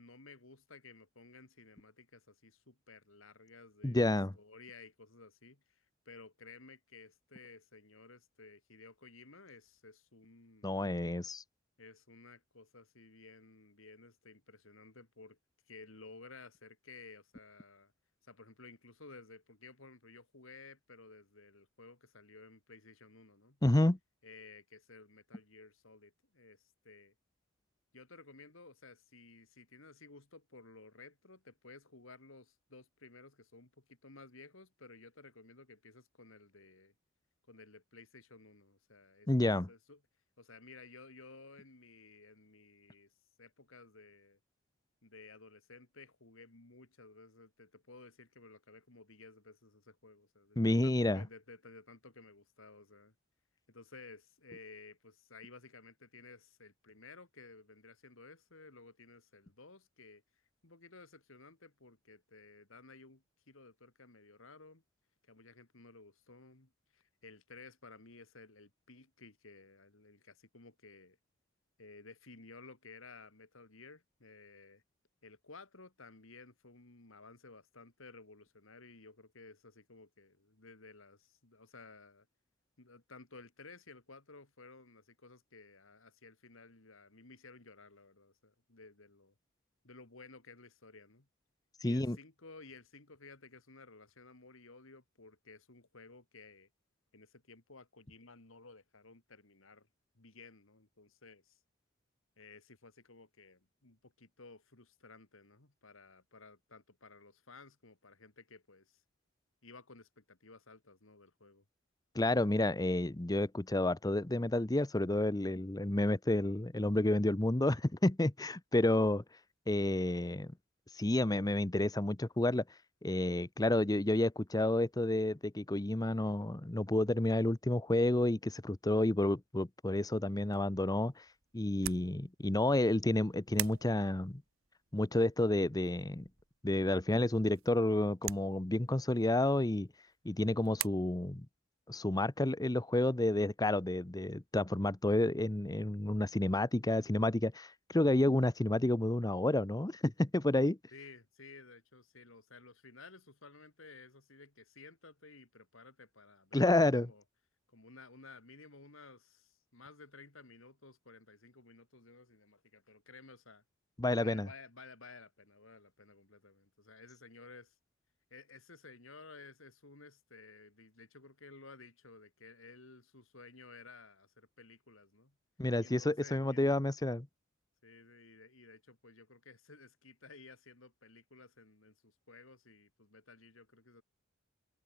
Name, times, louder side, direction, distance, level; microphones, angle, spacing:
voice 1, 0.0-10.8 11.8-15.4 15.7-17.9 18.2-23.6 24.2-27.1 27.9-36.9 37.5-40.0 40.4-43.1 43.4-44.4 45.0-53.1 53.7-60.2 60.6-64.8 65.3-71.2 71.8-74.8 75.2-82.3 82.8-89.3 89.8-91.3 91.8-96.7 97.1-99.9 100.1-101.6 102.4-109.0 109.6-111.6 150.9-157.2 157.7-163.6 164.2-167.7 168.3-175.4 175.8-176.7 177.8-184.0, left 3 dB, 70° left, 2.4 m, -55 dB
voice 2, 3.8-4.3 10.6-11.4 23.6-24.0 39.3-39.7 50.6-51.2 91.8-92.2 112.1-119.2 119.7-120.5 120.9-122.6 123.0-131.2 131.5-134.4 134.9-136.2 136.6-139.9 140.2-141.5 141.9-150.8 156.5-157.1 164.0-164.5 175.6-177.3, left 1 dB, 20° left, 0.8 m, -30 dB
sound 1, 130.3-140.9, right 12 dB, 80° right, 2.7 m, -46 dB
head